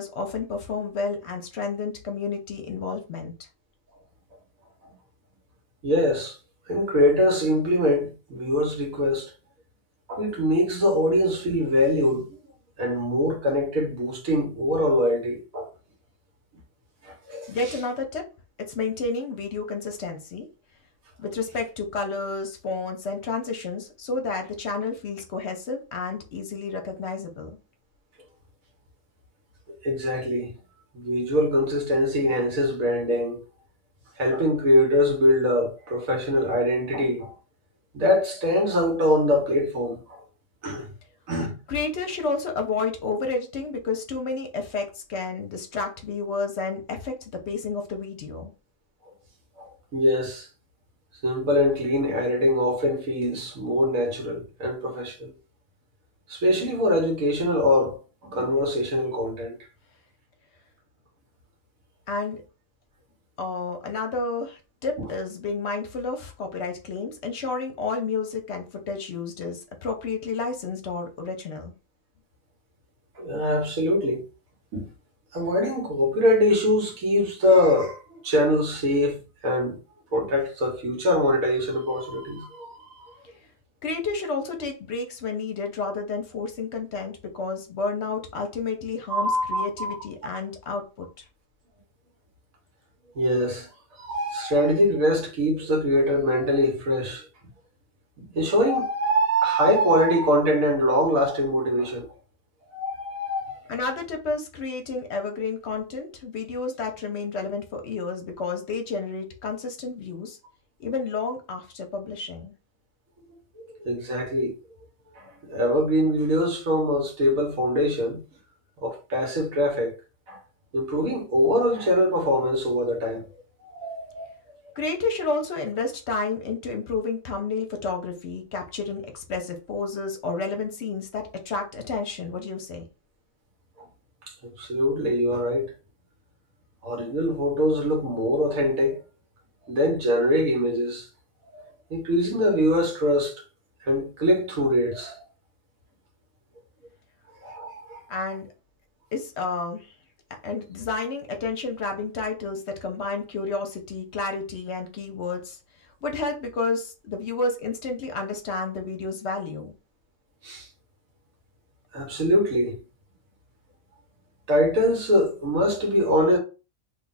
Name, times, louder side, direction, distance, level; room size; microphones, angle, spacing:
voice 1, 0.0-3.3 17.5-18.3 18.6-20.5 21.2-27.6 41.7-48.5 62.1-62.4 63.4-71.7 83.8-91.3 103.7-110.4 110.8-112.5 124.8-132.8 148.1-148.5 149.1-149.9 150.4-155.6 156.0-159.7, left 4 dB, 60° left, 0.9 m, -30 dB
voice 2, 5.8-6.4 6.7-9.3 10.1-12.3 12.8-15.7 17.0-17.5 29.8-30.5 30.9-33.4 34.2-37.3 37.9-40.2 40.6-40.9 41.3-41.6 49.6-50.5 51.2-55.3 56.3-58.0 58.2-59.6 65.0-65.1 73.2-74.2 74.7-74.9 75.3-79.8 80.1-82.8 83.0-83.2 89.1-89.9 93.1-93.7 94.0-97.3 98.2-102.1 102.7-103.7 113.8-114.5 115.1-118.2 118.8-119.9 120.3-120.4 120.7-123.2 123.7-124.3 134.6-135.7 136.8-139.0 139.7-141.1 141.5-141.6 141.9-143.4 143.8-145.2 147.4-148.0 160.4-160.7 161.9-162.7 164.5-166.4, left 1 dB, 85° right, 1.6 m, -23 dB
3.0 x 2.3 x 3.9 m
omnidirectional pair, 1.4 m